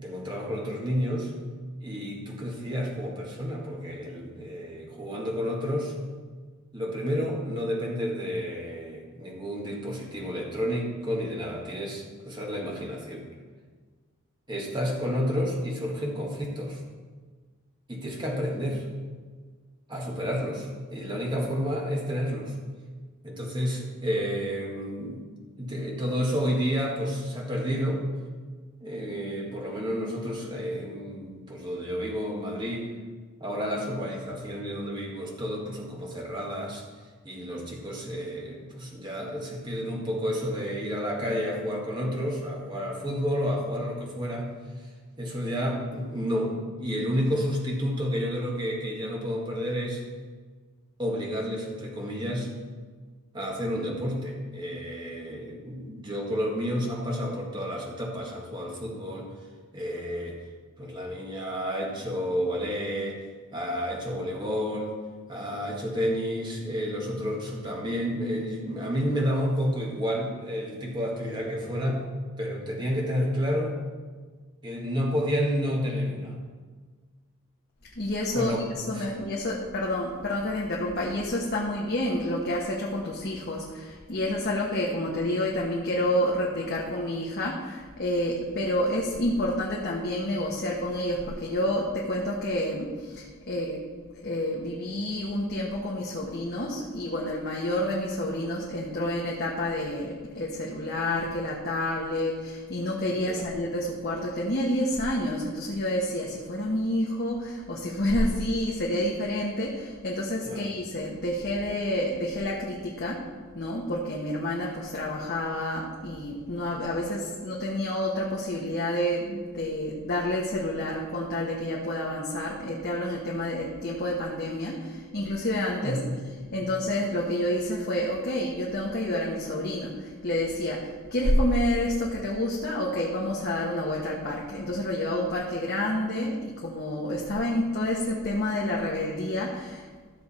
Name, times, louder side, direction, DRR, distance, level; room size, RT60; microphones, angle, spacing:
voice 1, 0.0-1.3 1.8-5.9 6.7-13.3 14.5-16.8 17.9-18.9 19.9-22.6 23.2-25.2 25.6-28.1 28.8-32.9 33.4-36.8 37.2-44.5 44.8-44.9 45.2-50.0 51.0-52.5 53.3-59.3 59.7-60.4 60.8-63.2 63.5-65.0 65.3-72.1 72.4-73.8 74.6-76.4 78.3-79.1 103.1-103.4 110.4-110.7 125.8-126.2, equal, 20° right, -2 dB, 1.7 m, -30 dB
voice 2, 77.9-93.8 94.1-113.2 113.5-126.0 126.5-139.9, left 1 dB, 45° left, -3 dB, 1.2 m, -29 dB
13.5 x 6.6 x 4.3 m, 1.5 s
head